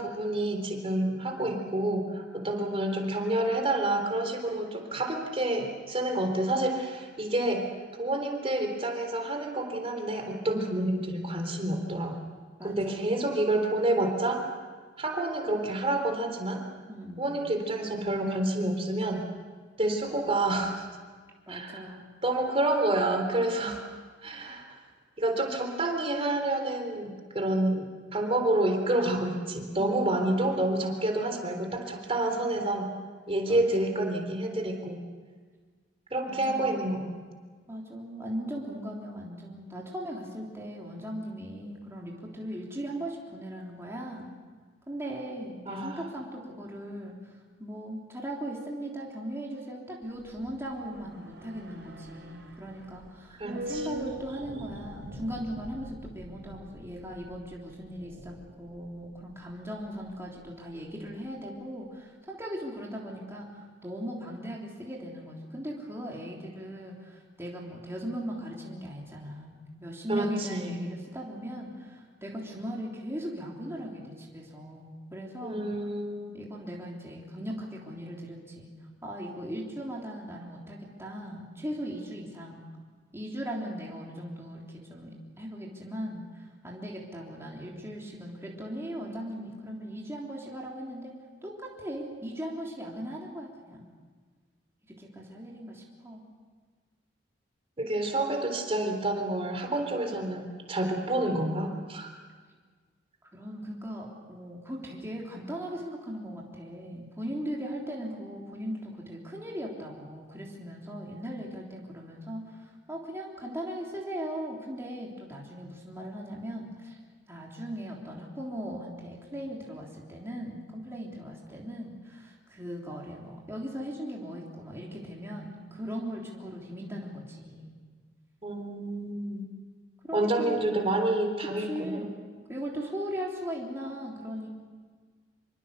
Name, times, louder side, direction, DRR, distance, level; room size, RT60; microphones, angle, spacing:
voice 1, 0.0-7.7 8.0-12.2 12.6-14.4 15.0-16.6 17.2-19.2 19.8-20.8 21.5-21.8 22.2-23.8 24.2-24.6 25.2-32.9 33.3-35.0 36.1-37.1 45.7-46.0 53.4-53.9 70.1-70.8 75.4-76.4 97.8-102.1 128.4-129.4 130.1-132.1, right 1 dB, 30° right, 4 dB, 3.8 m, -28 dB
voice 2, 10.5-11.0 12.6-13.1 16.9-17.3 21.5-22.1 29.8-30.3 33.5-34.1 36.3-36.8 37.7-44.3 44.9-75.7 76.3-78.7 79.0-82.6 83.1-91.2 91.4-93.9 94.9-96.2 103.3-117.0 117.3-127.8 130.0-130.6 131.6-132.2 132.5-134.5, equal, 15° right, -3 dB, 3.5 m, -38 dB
sound 1, 50.0-60.5 60.8-60.9, right 1 dB, 65° right, 5.0 m, -44 dB
25.5 x 24.5 x 6.9 m, 1.5 s
head